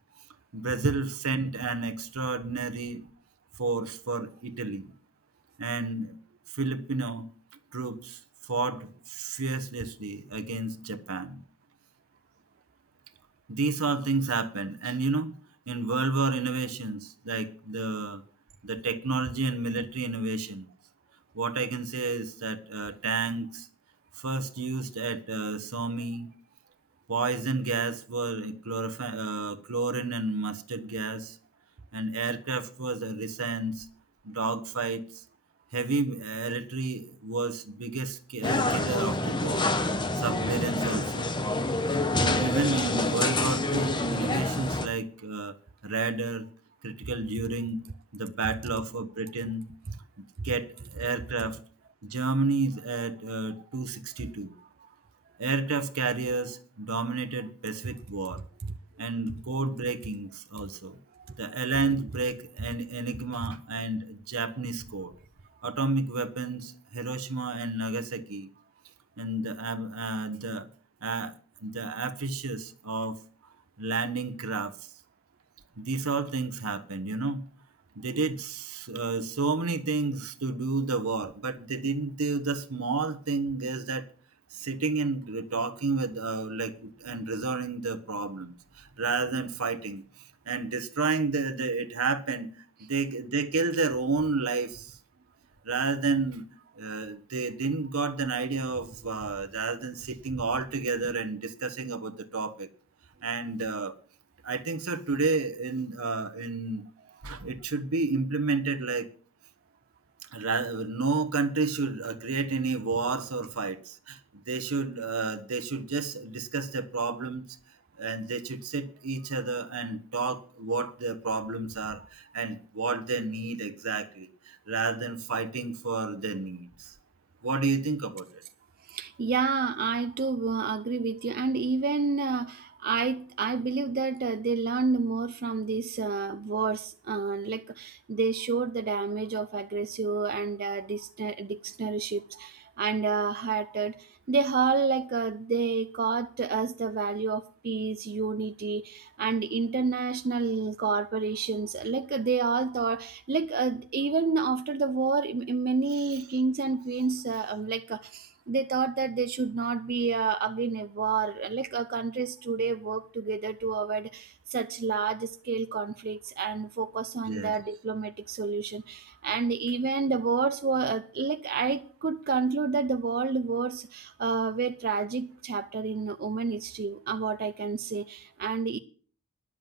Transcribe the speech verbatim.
Brazil sent an extraordinary force for Italy, and Filipino troops fought fiercely against Japan. These all things happened, and you know, in World War innovations, like the the technology and military innovations, what I can say is that uh, tanks first used at uh, Somme, poison gas were chlorofi- uh, chlorine and mustard gas, and aircraft was resistance, dogfights. Heavy artillery was biggest ki- uh, killer of the war. Submarines also. Even in World War Two, innovations like uh, radar, critical during the Battle of uh, Britain, get aircraft. Germany is at uh, two sixty-two. Aircraft carriers dominated Pacific War, and code breakings also. The Alliance break en- Enigma and Japanese code. Atomic weapons, Hiroshima and Nagasaki, and the ab- uh, the uh, the affiches of landing crafts. These all things happened, you know. They did s- uh, so many things to do the war, but they didn't do the small thing is that sitting and talking with uh, like and resolving the problems rather than fighting and destroying the, the it happened. They they kill their own lives rather than uh, they didn't got an idea of uh, rather than sitting all together and discussing about the topic. And uh, I think so today in uh, in it should be implemented like ra- no country should uh, create any wars or fights. They should uh, they should just discuss their problems, and they should sit each other and talk what their problems are and what they need exactly, rather than fighting for their needs. What do you think about it? Yeah, I too uh, agree with you, and even uh, I I believe that uh, they learned more from these uh, wars. Uh, like they showed the damage of aggressive and uh, dictionary dictionaryships and uh, hatred. They all like uh, they caught us the value of peace, unity, and international corporations. Like they all thought, like uh, even after the war, m- many kings and queens uh, um, like. Uh, they thought that they should not be uh, again a war. Like uh, countries today work together to avoid such large scale conflicts and focus on the Yes. diplomatic solution. And even the wars were uh, like I could conclude that the world wars uh, were tragic chapter in human history, uh, what I can say. And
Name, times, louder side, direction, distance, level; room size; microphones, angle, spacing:
voice 1, 0.5-3.0 3.6-4.9 5.6-6.2 6.5-7.3 7.7-11.4 13.5-15.3 15.7-18.2 18.6-20.7 21.3-23.7 24.2-26.3 27.1-31.4 31.9-33.9 34.2-35.0 35.7-39.7 40.2-41.3 42.1-45.6 45.8-46.5 46.8-47.8 48.1-49.7 50.4-51.6 52.1-54.6 55.4-58.4 59.0-61.0 61.4-65.1 65.6-68.5 69.2-70.7 71.0-71.3 71.6-73.2 73.8-74.7 75.8-77.4 78.0-84.0 84.5-90.0 90.5-92.5 92.9-94.9 95.6-96.4 96.8-102.7 103.2-104.0 104.4-106.9 107.2-109.1 110.3-114.2 114.5-117.4 118.0-126.9 127.4-128.4 167.3-167.5, right 3 dB, 80° right, 1.1 m, -31 dB
Restaurant Lightly Busy, 38.4-44.9, left 2 dB, 20° left, 0.9 m, -27 dB
voice 2, 128.9-178.8, right 5 dB, 45° right, 0.5 m, -29 dB
11.0 x 7.5 x 7.6 m
head